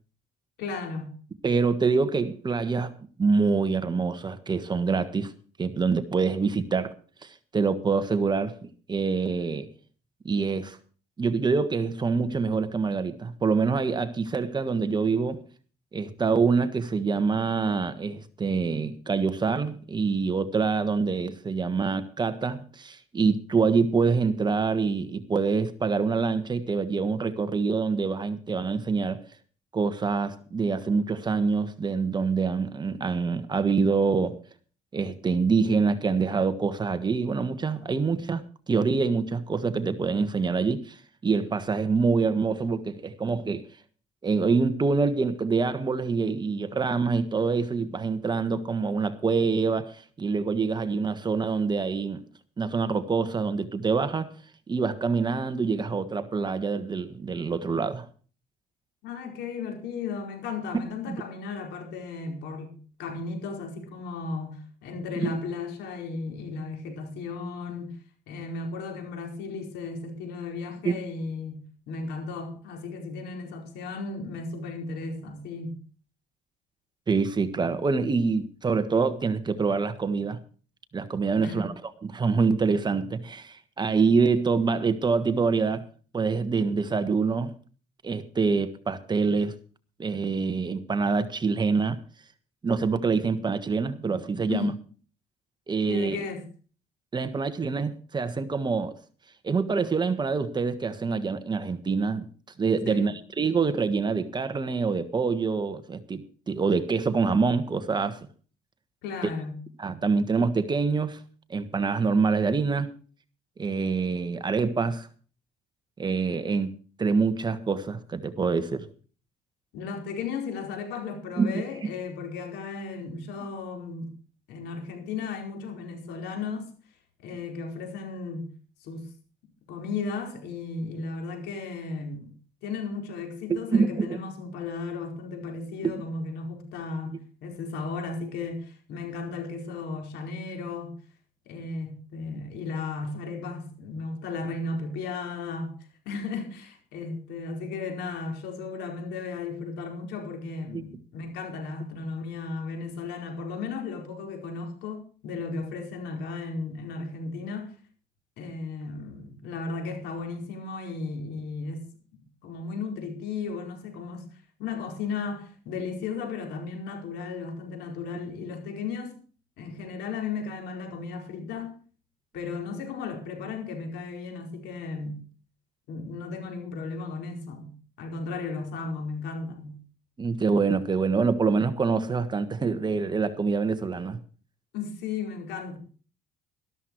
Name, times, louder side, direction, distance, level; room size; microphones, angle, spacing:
voice 1, 0.6-1.2 59.0-67.9 68.3-75.8 81.4-81.7 94.5-94.8 95.9-96.5 102.8-103.1 109.0-109.6 119.7-124.1 124.5-126.7 127.2-128.5 128.8-129.1 129.7-132.3 132.6-141.0 141.5-145.7 146.0-157.7 158.4-161.9 162.4-164.3 164.6-169.2 169.6-171.8 172.3-175.3 175.9-179.8 184.7-185.8, left 4 dB, 85° left, 4.7 m, -35 dB
voice 2, 1.4-2.9 3.2-5.3 5.6-6.9 7.2-9.7 10.2-10.8 11.2-15.4 15.9-29.2 29.7-34.4 34.9-41.0 41.2-43.6 44.2-52.2 52.6-54.3 54.7-58.1 61.1-61.2 65.2-65.3 70.8-71.0 77.1-80.4 80.9-81.7 82.0-85.8 86.1-87.5 88.0-89.5 90.0-92.0 92.6-94.7 95.7-96.2 97.1-98.9 99.4-102.2 102.6-108.2 109.8-111.2 111.5-112.9 113.6-115.1 116.0-118.9 121.4-121.5 133.5-134.2 135.8-135.9 150.7-150.8 180.2-184.2, right 4 dB, 25° right, 1.4 m, -26 dB
13.5 x 13.0 x 4.7 m
cardioid pair, 110°, 17 cm